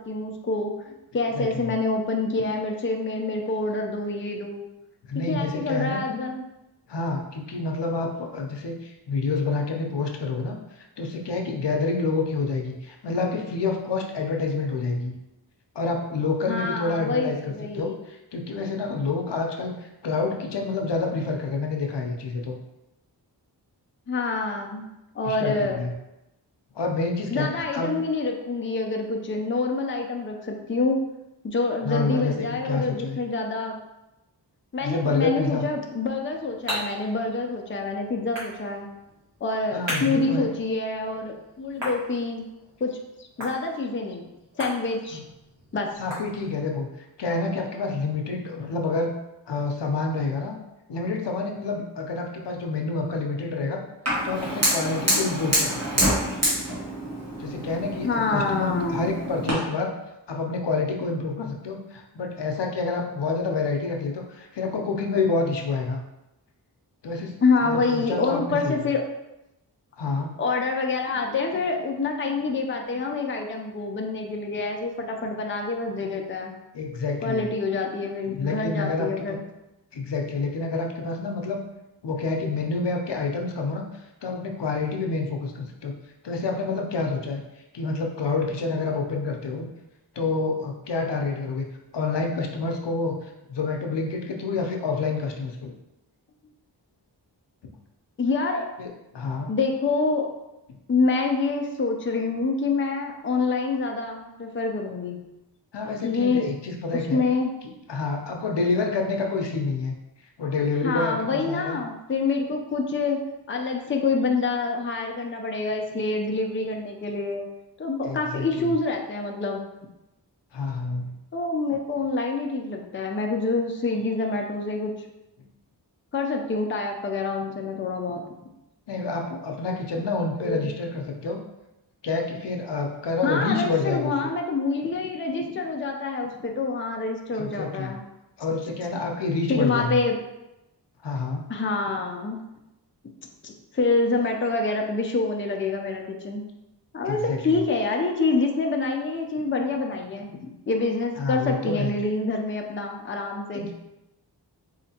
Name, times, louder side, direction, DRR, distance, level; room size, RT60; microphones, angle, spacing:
voice 1, 0.0-4.7 5.3-6.4 16.5-18.0 24.1-24.9 25.1-25.8 27.3-31.0 31.4-33.8 34.7-38.9 39.4-42.4 42.8-44.3 44.6-45.2 45.7-46.0 58.0-59.1 67.4-69.0 70.4-76.5 77.2-79.4 98.2-98.7 99.5-100.3 100.9-105.2 106.0-106.5 106.9-107.5 110.8-113.2 113.5-117.5 117.8-119.6 121.3-124.9 126.1-128.2 130.4-130.7 133.2-138.0 139.5-140.2 141.5-142.4 143.4-146.5 146.9-153.7, left 3 dB, 30° left, 2 dB, 0.5 m, -26 dB
voice 2, 1.4-1.7 5.0-6.3 6.9-10.6 11.0-15.1 15.8-19.7 20.0-22.6 25.3-25.9 26.7-27.5 27.7-27.9 31.8-33.2 34.8-35.7 39.7-40.5 45.1-45.2 46.0-46.9 47.2-49.1 49.5-50.6 50.9-53.8 54.2-56.1 57.4-59.9 60.3-66.0 67.0-67.3 67.6-68.9 70.0-70.3 76.7-77.4 78.3-79.4 79.9-81.6 82.0-83.9 84.2-85.9 86.2-87.4 87.7-89.7 90.2-91.6 91.9-93.2 93.5-95.7 98.8-98.9 99.1-99.5 105.7-107.2 107.9-109.9 110.4-111.8 118.0-118.7 120.5-121.1 128.9-131.4 132.0-134.3 137.4-137.9 138.4-140.0 141.0-141.4 147.1-147.6 151.2-151.9 153.5-153.7, left 3 dB, 75° left, 2 dB, 0.6 m, -28 dB
sound 1, 35.9-46.8, equal, 85° right, 1.4 m, -39 dB
Fire, 54.1-59.5, equal, 35° right, 1.4 m, -27 dB
4.2 x 2.8 x 2.8 m, 0.93 s
wide cardioid pair, 75°, 43 cm